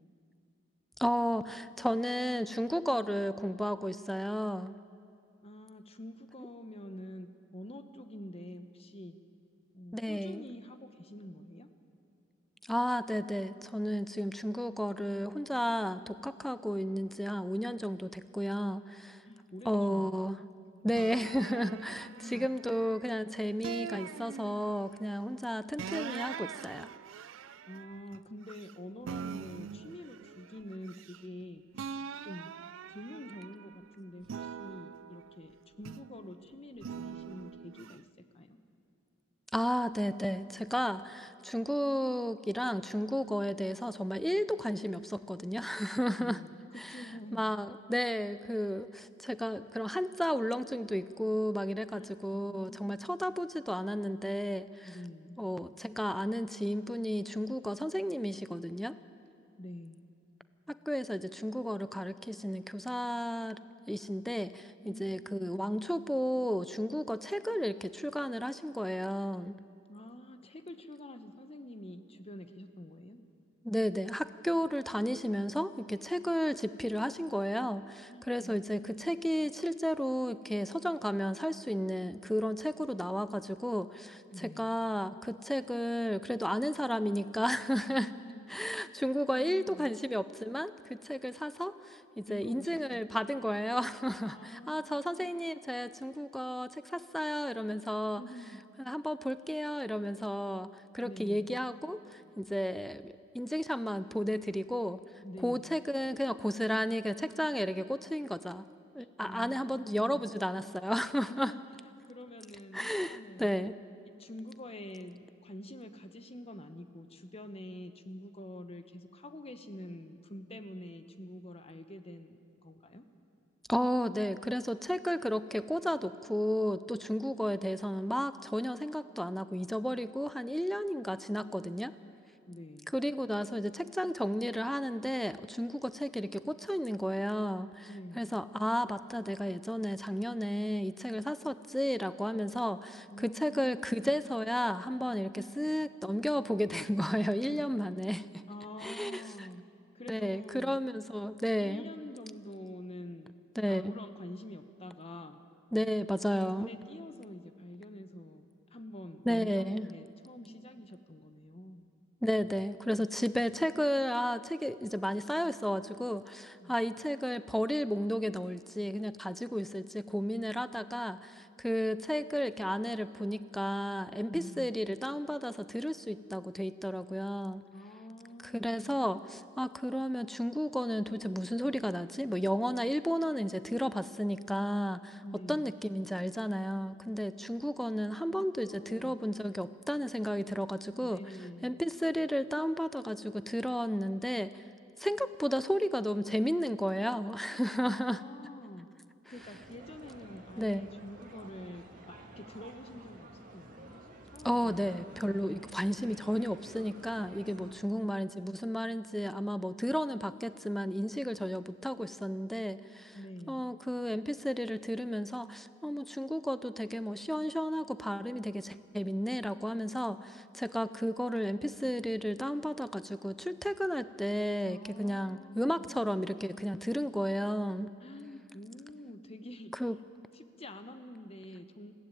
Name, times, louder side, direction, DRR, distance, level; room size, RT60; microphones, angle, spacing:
voice 1, 1.0-4.7 9.9-10.4 12.7-19.2 19.7-20.4 20.8-26.9 39.5-46.4 46.8-47.1 47.3-55.0 55.4-58.9 60.7-63.6 63.9-69.6 73.6-88.1 88.5-98.2 98.9-100.7 100.9-105.0 105.4-108.6 108.9-111.5 112.7-113.8 123.7-131.9 132.9-148.3 148.8-149.5 150.1-151.8 153.6-153.9 155.7-156.7 159.3-159.9 162.2-177.6 178.4-185.2 185.5-191.2 191.6-194.6 195.0-198.2 200.6-200.9 204.4-213.2 213.5-227.9 229.8-230.0, equal, ahead, 13 dB, 0.4 m, -33 dB
voice 2, 5.4-9.2 9.7-11.7 19.2-21.0 22.0-22.5 27.7-32.5 32.9-38.1 38.3-38.6 46.0-46.5 46.9-47.4 51.9-53.1 54.8-55.4 59.6-60.0 64.8-65.7 69.9-73.2 78.1-78.9 84.3-84.7 88.0-89.0 89.3-89.9 92.3-93.1 94.2-95.3 98.2-98.6 101.0-101.6 105.2-105.8 109.2-110.3 111.3-111.6 112.0-113.5 114.2-123.0 132.5-132.9 137.9-138.3 143.1-144.2 145.3-145.7 147.3-147.7 148.5-149.6 149.9-150.7 151.6-153.3 153.7-155.4 156.4-161.9 166.6-166.7 174.3-174.7 177.7-179.0 185.2-185.7 188.6-189.1 190.9-191.7 197.5-198.9 199.3-204.0 204.3-205.4 205.6-205.7 207.6-208.3 213.1-213.6 224.6-225.9 228.0-229.7 230.3-231.9, left 1 dB, 30° left, 9 dB, 1.0 m, -47 dB
sound 1, 20.9-23.1 23.6-25.0 25.8-28.7 29.1-31.4 31.7-33.8 34.2-36.2 36.8-38.0, right 7 dB, 85° right, 0.4 m, -43 dB
sound 2, 199.3-207.7, right 2 dB, 45° right, 2.1 m, -52 dB
20.0 x 15.5 x 9.0 m, 2.6 s
head